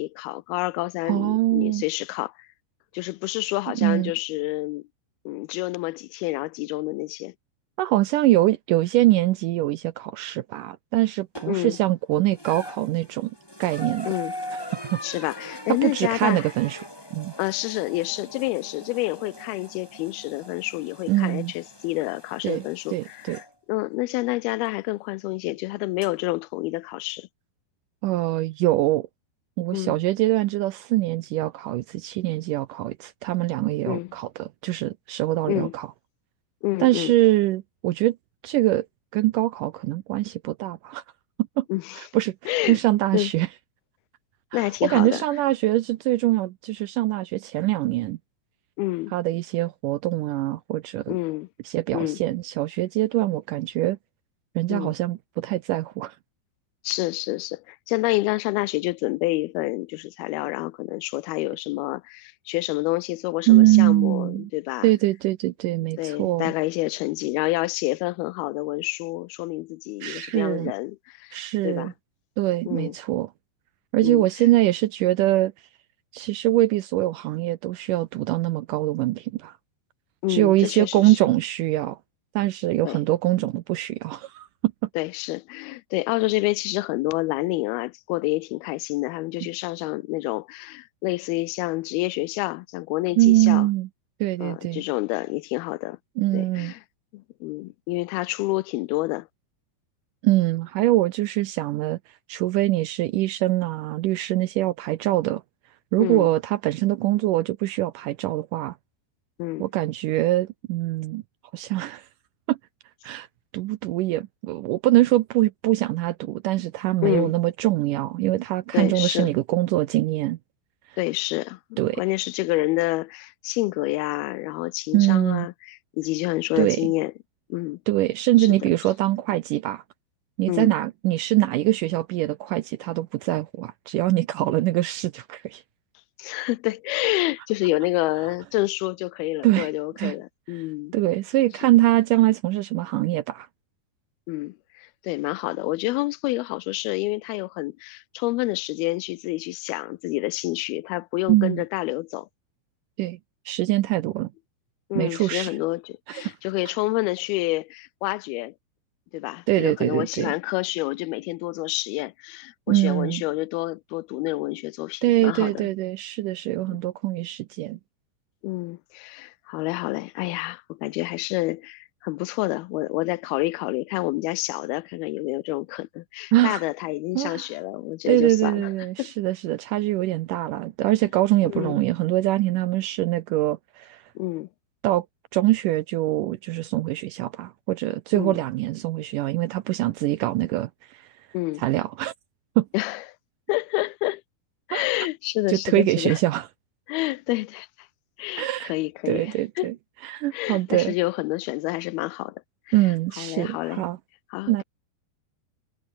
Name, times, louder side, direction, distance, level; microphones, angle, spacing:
voice 1, 0.0-2.3 2.9-4.8 5.3-7.3 11.5-11.8 14.0-14.3 15.0-16.5 17.4-27.3 29.7-30.0 33.9-34.1 35.5-35.7 36.6-37.1 41.7-42.0 42.5-42.8 43.1-43.3 44.5-45.2 48.8-49.1 51.1-51.5 51.9-52.2 54.7-54.9 56.8-64.9 66.0-71.9 72.7-73.0 74.0-74.3 80.2-81.2 82.8-83.0 85.0-93.7 94.4-96.0 96.3-96.8 97.1-99.3 106.0-106.3 109.4-109.7 117.0-117.3 118.7-119.3 121.0-127.1 127.5-127.8 128.4-128.6 130.5-130.7 136.2-140.9 144.3-152.3 154.9-158.5 159.1-165.7 166.7-166.8 168.4-178.7 179.0-179.1 181.4-181.8 184.2-184.5 188.2-188.4 191.3-191.6 192.7-193.0 193.5-194.2 194.7-196.2 196.9-197.7 198.2-199.7 200.3-202.7 203.2-203.9 204.3-204.6, left 21 dB, 80° left, 2.5 m, -28 dB
voice 2, 1.1-1.8 3.8-4.1 7.8-13.4 13.6-14.1 14.7-15.0 15.8-16.8 17.1-17.3 21.1-21.5 22.4-22.7 22.9-23.4 28.0-29.1 29.6-35.9 36.8-38.2 38.4-38.9 39.1-41.0 41.6-41.7 42.0-43.5 44.5-44.7 44.9-48.2 49.1-51.2 51.7-54.0 54.6-56.1 63.5-64.5 64.8-66.5 70.0-70.7 71.3-71.9 72.4-73.3 73.9-75.5 76.1-79.5 80.3-82.0 82.4-84.5 93.2-93.9 94.2-94.8 96.2-96.7 100.2-102.0 102.3-105.4 105.9-108.8 109.6-111.2 111.5-112.1 112.5-112.6 113.0-113.3 113.5-120.4 121.8-122.0 124.9-125.5 126.6-126.8 127.9-129.8 130.4-135.6 139.4-139.7 140.0-140.1 140.9-143.5 151.3-151.6 153.0-153.2 153.5-154.3 155.0-155.5 156.1-156.3 159.5-160.3 162.7-163.2 165.0-167.8 176.3-176.6 177.2-177.5 178.1-184.0 184.8-185.1 185.3-191.0 191.6-192.1 192.6-192.7 194.7-194.8 195.5-196.4 198.4-198.7 199.1-199.8 200.0-200.9 202.7-204.0 204.5-204.6, right 16 dB, 80° right, 1.9 m, -23 dB
sound 1, 11.3-11.8 12.3-23.5 24.7-24.8 26.0-26.1, equal, 5° left, 6.8 m, -41 dB
omnidirectional pair, 4.5 m